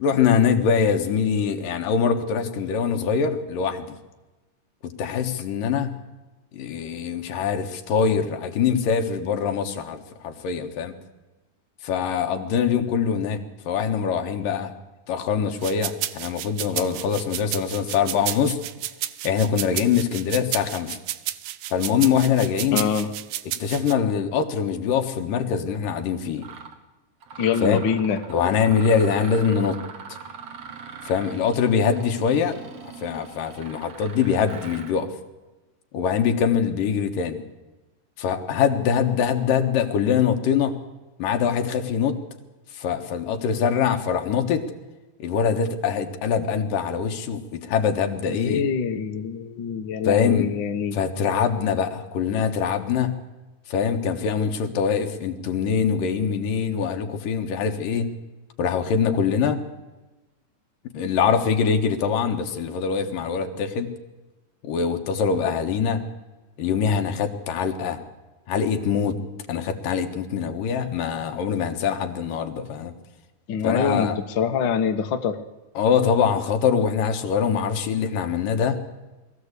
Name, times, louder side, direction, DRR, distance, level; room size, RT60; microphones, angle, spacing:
voice 1, 0.0-4.0 4.8-6.0 6.5-10.9 11.8-14.7 15.1-18.6 19.2-21.0 21.7-22.9 23.6-26.5 27.6-27.8 28.3-29.8 30.1-30.2 31.0-35.1 35.9-37.4 38.2-40.8 41.2-42.2 42.7-44.7 45.2-48.6 50.0-50.5 50.9-53.1 53.7-58.1 58.6-59.6 60.9-63.9 64.6-66.0 66.6-68.0 68.5-69.2 69.5-72.9 73.6-74.2 75.8-78.8, left 7 dB, 85° left, 5 dB, 3.1 m, -23 dB
sound 1, 15.6-23.9, right 13 dB, 75° right, 2.2 m, -31 dB
voice 2, 22.7-23.1 27.4-28.2 48.3-51.0 73.5-75.4, left 7 dB, 60° left, 6 dB, 1.3 m, -25 dB
Mechanisms, 25.7-25.9 26.4-26.8 27.2-35.0, right 6 dB, 55° right, 2.5 m, -41 dB
21.0 x 15.0 x 8.2 m, 1.1 s
omnidirectional pair, 3.8 m